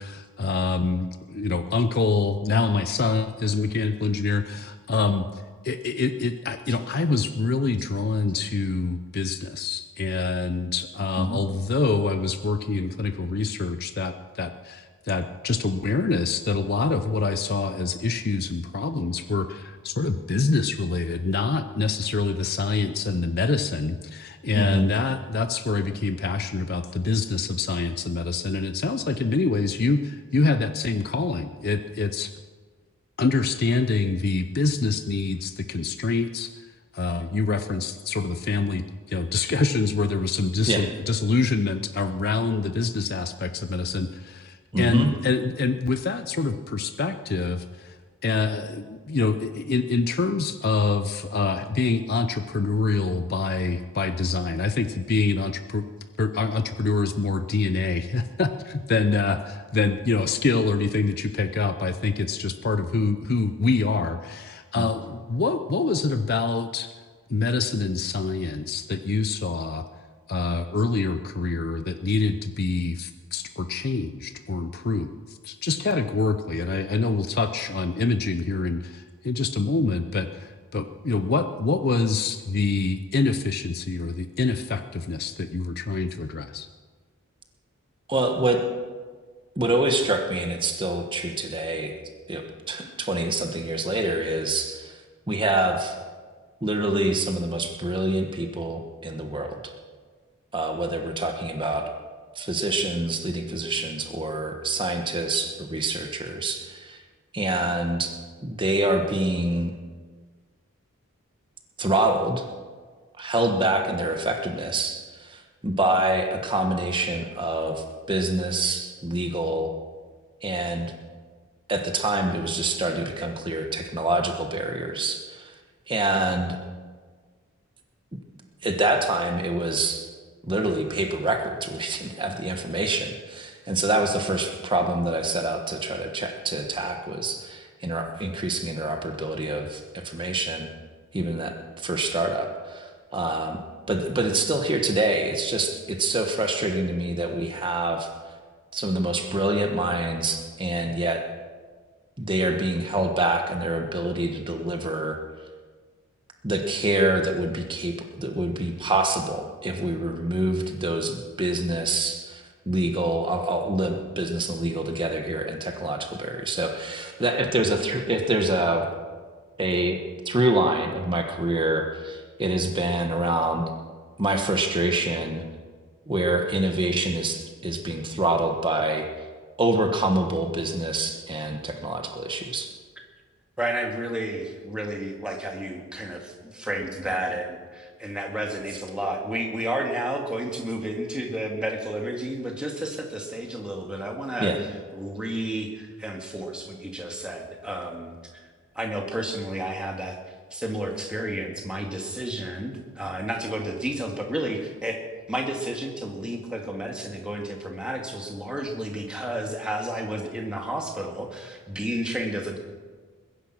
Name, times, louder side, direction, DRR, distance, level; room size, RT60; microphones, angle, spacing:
voice 1, 0.0-32.3 33.2-36.5 36.9-48.0 48.2-55.8 56.2-66.9 67.3-69.8 70.3-86.7, left 4 dB, 45° left, 11 dB, 0.5 m, -25 dB
voice 2, 24.5-24.9 40.7-40.8 44.7-45.1 64.7-64.8 88.1-88.6 89.6-91.9 92.3-92.4 92.7-94.9 95.3-95.9 96.6-99.7 100.5-101.8 102.3-107.0 107.3-108.1 108.4-109.7 111.8-112.4 113.2-119.7 120.4-120.9 121.7-125.5 125.9-126.6 128.6-130.0 130.4-140.7 141.1-143.6 143.9-148.1 148.7-151.2 152.2-155.2 156.4-168.9 169.6-170.0 170.2-173.7 174.2-175.4 176.1-179.1 179.6-182.7 194.4-194.6, right 1 dB, 20° right, 5 dB, 1.3 m, -26 dB
voice 3, 183.6-194.5 194.9-198.1 198.8-200.2 200.5-205.0 205.3-212.6, right 1 dB, 5° right, 1 dB, 2.0 m, -31 dB
21.5 x 10.5 x 6.0 m, 1.5 s
head